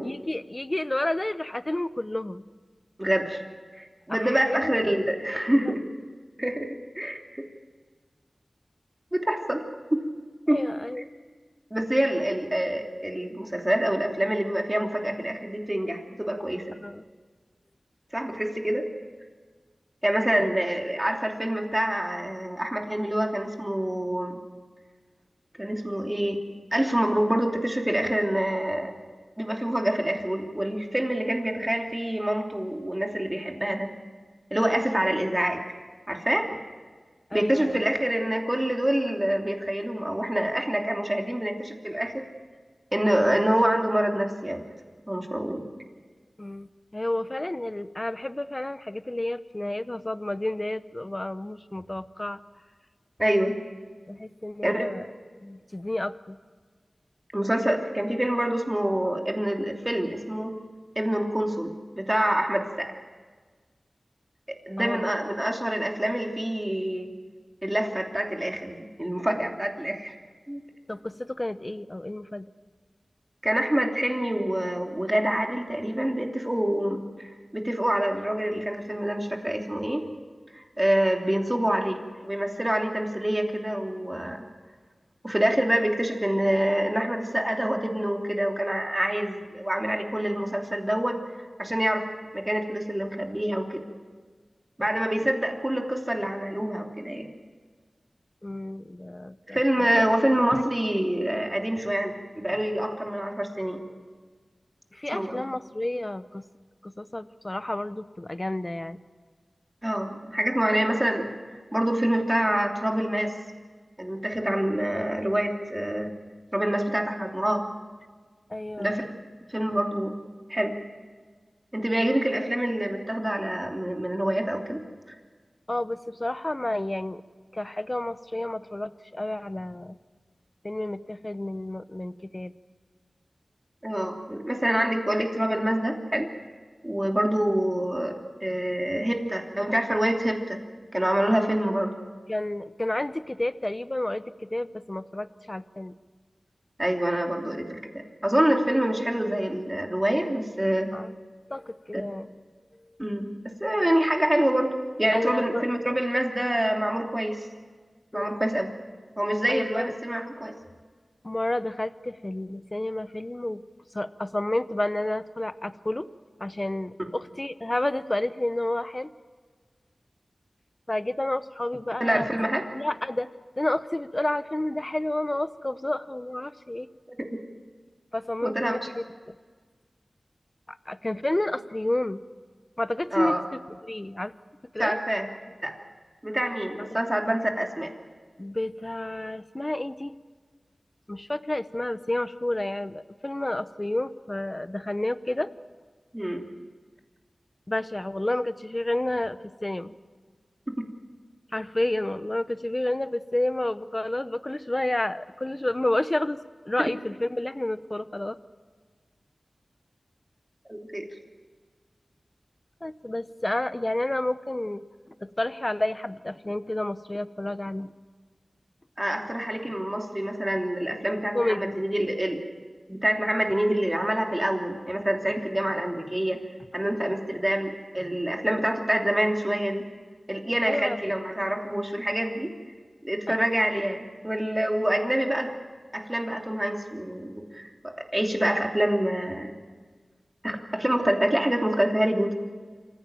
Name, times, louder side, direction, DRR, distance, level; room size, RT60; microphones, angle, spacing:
voice 1, 0.0-2.5 4.1-5.0 5.6-5.7 10.5-11.1 16.7-17.0 20.4-20.5 37.3-37.8 46.4-52.4 54.1-55.0 55.4-56.4 64.8-65.1 70.9-72.5 98.4-99.6 99.9-100.0 100.5-100.6 104.9-106.4 106.8-109.0 118.5-119.0 125.7-127.2 127.5-130.0 130.6-132.5 138.9-139.0 141.3-141.6 142.3-145.9 150.9-151.1 151.5-152.3 155.1-155.6 158.1-158.4 159.5-159.9 161.2-163.6 163.9-166.1 166.4-169.1 170.9-172.4 172.7-173.3 173.6-176.9 178.1-179.3 180.7-182.2 182.8-183.4 183.8-184.3 184.7-185.0 186.8-186.9 188.4-190.1 191.1-195.5 197.7-199.9 201.5-206.4 206.7-208.4 212.8-214.8 215.2-217.9 221.3-221.8 230.7-231.0 231.4-231.6 233.3-233.4, left 1 dB, 30° left, 13 dB, 0.8 m, -30 dB
voice 2, 3.0-3.4 3.7-5.8 6.4-7.5 9.1-9.6 9.9-10.0 10.5-10.6 11.7-16.6 18.1-18.9 20.0-24.4 25.6-26.4 26.7-28.9 29.4-33.9 34.5-35.6 36.1-36.6 37.3-42.2 42.9-44.6 45.1-45.6 53.2-53.6 54.6-54.9 57.3-60.5 60.9-63.0 64.5-67.1 67.6-70.1 70.5-70.6 73.4-80.0 80.5-84.4 85.2-92.1 92.3-93.8 94.8-97.3 99.5-103.8 105.1-105.4 109.8-113.4 114.0-116.1 116.5-117.7 118.8-119.1 119.5-120.1 120.5-120.8 121.7-124.8 133.8-136.3 136.8-140.6 140.9-141.9 146.8-150.9 151.9-152.0 153.0-157.5 158.1-158.7 159.2-160.5 172.0-172.6 177.1-177.2 178.4-178.9 183.1-183.4 184.8-185.3 185.6-185.8 186.2-187.9 196.1-196.4 200.7-200.8 210.7-211.1 219.0-222.4 222.9-226.4 226.7-229.8 230.3-232.5 233.0-235.6 235.9-239.5 240.4-242.3, right 1 dB, 15° right, 2 dB, 2.9 m, -26 dB
26.0 x 15.0 x 9.1 m, 1.5 s
wide cardioid pair, 65°, 0 cm